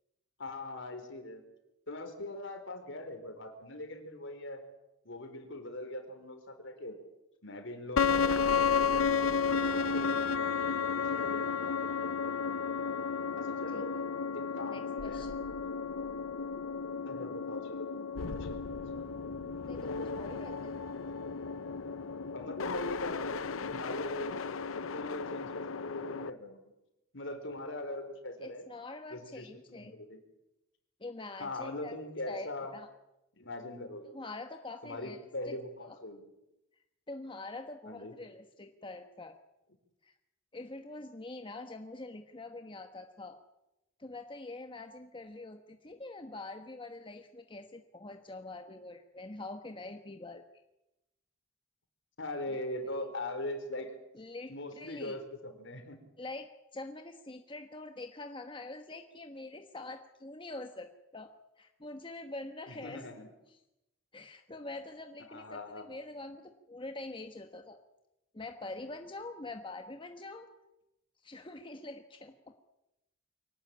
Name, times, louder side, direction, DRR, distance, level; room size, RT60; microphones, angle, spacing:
voice 1, 0.4-1.4 1.9-4.6 5.0-7.0 7.4-9.2 9.5-10.1 10.9-11.5 13.4-13.9 14.3-15.3 17.1-18.1 18.3-19.0 22.3-24.3 24.9-26.7 27.1-28.6 29.1-30.2 31.4-32.7 33.4-34.2 34.8-36.3 37.9-38.1 52.2-53.9 54.5-56.0 62.7-63.3 65.3-65.9, left 1 dB, 65° left, 7 dB, 4.4 m, -41 dB
sound 1, 8.0-26.3, left 5 dB, 90° left, 0.7 m, -33 dB
voice 2, 14.7-15.4 19.7-20.7 28.4-29.9 31.0-31.9 32.2-32.9 34.1-35.2 35.5-35.6 35.9-36.0 37.1-39.4 40.0-40.1 40.5-43.4 44.0-50.4 54.1-55.2 56.2-61.3 61.6-63.0 64.1-65.6 65.8-67.8 68.3-70.5 71.2-72.5, left 2 dB, 25° left, 5 dB, 1.3 m, -45 dB
23.5 x 18.5 x 8.6 m, 0.92 s
head